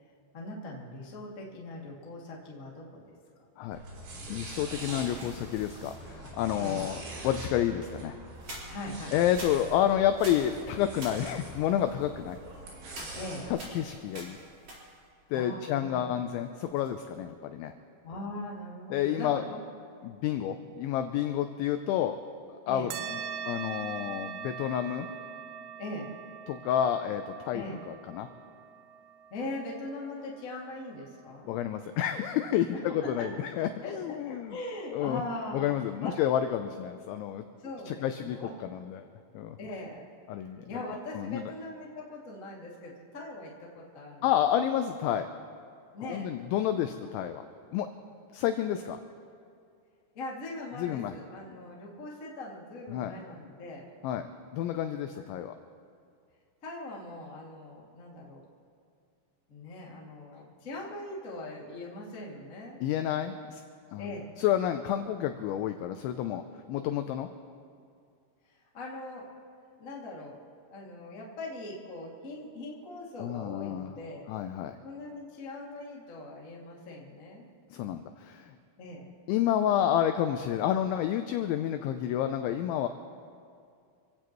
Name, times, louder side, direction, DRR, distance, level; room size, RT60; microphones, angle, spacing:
voice 1, 0.3-3.1 6.5-6.9 8.7-9.1 13.1-13.5 15.3-16.2 18.0-19.6 22.6-22.9 25.8-26.1 27.5-27.8 29.3-31.5 32.7-33.3 33.8-36.1 37.6-38.5 39.6-40.0 40.7-44.2 45.9-46.3 50.1-53.8 56.6-58.4 59.5-62.8 64.0-64.3 68.7-69.2 69.8-70.3 70.7-74.3 74.8-77.5 78.8-79.1, left 2 dB, 50° left, -4 dB, 0.9 m, -41 dB
sound 1, 3.7-13.5, right 2 dB, 75° right, 6.1 m, -44 dB
voice 2, 4.3-8.1 9.1-12.4 13.5-14.4 15.3-17.7 18.9-19.4 20.0-22.2 22.7-23.2 23.5-25.1 26.5-28.3 31.5-33.3 33.6-34.6 34.9-35.2 35.5-37.5 37.9-39.1 39.3-39.6 40.3-40.8 41.1-41.5 44.2-45.3 46.0-47.4 47.7-47.9 48.3-49.0 50.8-51.2 52.9-53.1 54.0-54.3 54.5-55.5 62.8-63.6 63.9-66.4 66.7-67.3 73.2-73.9 74.3-74.8 77.7-78.6 79.3-82.9, left 10 dB, 85° left, 7 dB, 2.6 m, -30 dB
sound 2, 4.7-6.9 7.6-15.2 15.5-17.1, right 1 dB, 30° right, 4.7 m, -47 dB
sound 3, 22.9-31.8, right 8 dB, 90° right, 2.4 m, -42 dB
28.0 x 16.0 x 3.1 m, 2.3 s
omnidirectional pair, 6.0 m